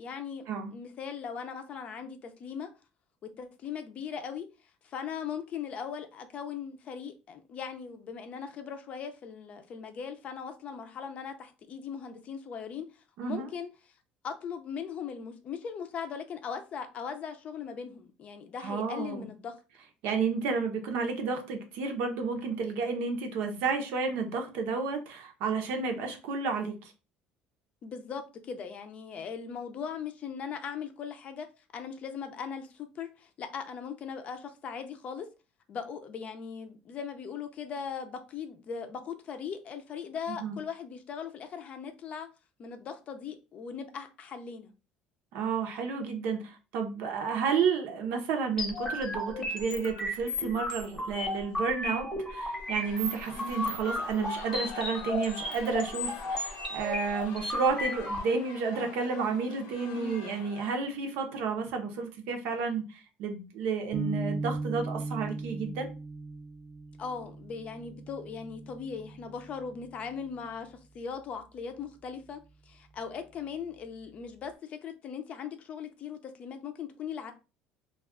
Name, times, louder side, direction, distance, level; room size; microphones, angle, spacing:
voice 1, 0.0-2.7 3.4-4.5 4.8-12.9 13.2-13.7 14.2-19.5 27.8-31.5 31.7-35.3 35.7-42.3 42.6-44.7 53.4-53.6 60.0-60.2 67.0-77.3, left 6 dB, 40° left, 0.4 m, -39 dB
voice 2, 13.2-13.5 18.6-19.3 20.0-26.9 40.3-40.6 45.3-65.9, right 5 dB, 75° right, 0.7 m, -31 dB
sound 1, 48.5-48.7 49.0-49.1 49.7-50.1 51.2-51.8 52.4-60.8, left 5 dB, 85° left, 0.7 m, -47 dB
sound 2, 48.6-58.2, left 1 dB, 15° left, 0.8 m, -34 dB
sound 3, 63.9-70.3, right 3 dB, 30° right, 0.5 m, -38 dB
2.3 x 2.3 x 3.5 m
cardioid pair, 135°, 3 cm